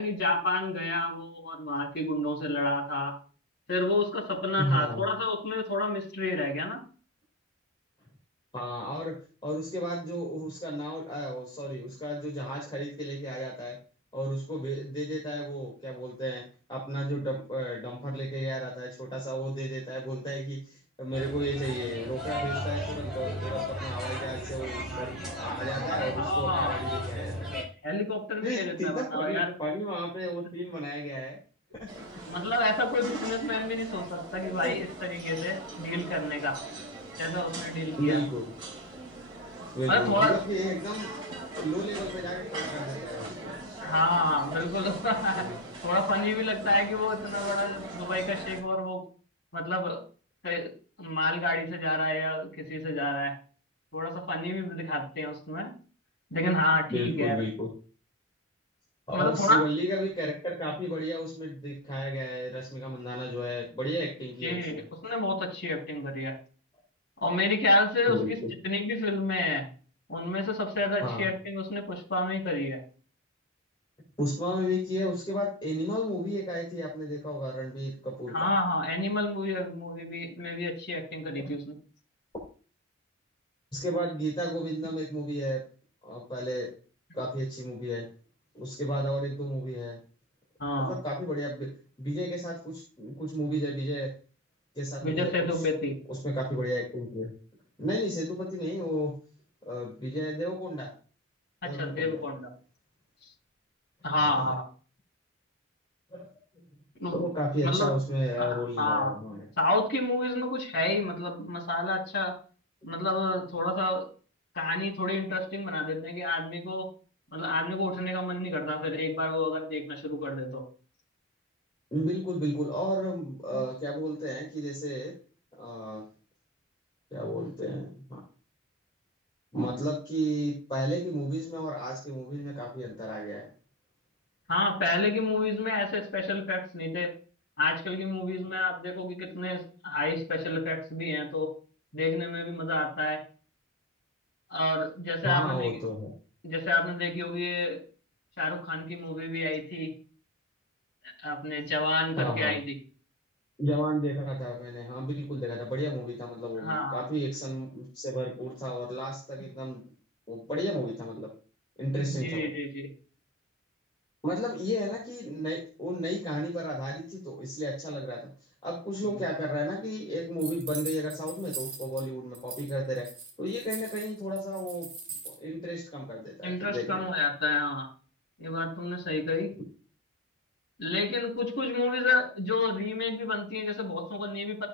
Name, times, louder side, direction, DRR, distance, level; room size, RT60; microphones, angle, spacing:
voice 1, 0.0-3.2 3.7-6.8 25.9-26.7 27.8-29.5 32.3-36.6 37.2-38.2 39.9-40.4 43.8-45.6 45.8-49.0 49.5-50.0 50.4-50.7 51.0-53.3 53.9-55.7 56.3-57.4 59.1-59.6 64.4-66.4 67.2-68.4 68.6-69.7 70.1-72.8 78.3-81.6 90.6-91.0 95.0-96.0 101.6-102.5 104.0-104.6 107.0-107.2 107.6-107.9 108.4-109.1 109.6-112.4 112.8-114.0 114.5-116.9 117.3-120.6 134.5-137.1 137.6-141.5 141.9-143.2 144.5-145.8 146.4-147.8 148.4-149.9 151.2-152.7 156.6-157.0 162.0-162.9 176.4-177.9 178.4-179.5 180.8-184.7, left 2 dB, 55° left, -4 dB, 3.8 m, -29 dB
voice 2, 4.6-5.1 8.5-9.2 9.4-13.8 14.1-16.4 16.7-27.5 28.4-31.4 31.8-32.0 34.6-34.7 38.0-38.5 39.7-41.1 41.6-43.6 56.9-57.7 59.1-64.9 68.1-68.5 71.0-71.3 74.2-78.5 81.4-81.5 83.7-85.6 86.0-86.7 87.1-88.1 88.5-90.0 90.8-91.7 92.0-94.1 94.7-95.3 96.1-97.3 97.8-99.1 99.7-100.9 101.6-102.2 104.2-104.5 106.1-106.3 107.1-109.5 121.9-125.1 125.6-126.0 127.1-128.2 129.5-133.5 145.2-146.1 152.2-152.6 153.6-159.8 160.3-161.3 161.8-162.5 164.2-168.2 168.6-173.1 173.4-174.9 175.4-177.0, equal, 25° left, -4 dB, 2.4 m, -33 dB
sound 1, 21.1-27.6, left 1 dB, ahead, 4.4 m, -35 dB
sound 2, 31.9-48.6, right 2 dB, 25° right, 2.5 m, -41 dB
sound 3, 170.4-172.0 172.3-172.7 173.0-175.4, right 5 dB, 50° right, 3.6 m, -40 dB
13.0 x 6.2 x 2.4 m, 0.37 s
head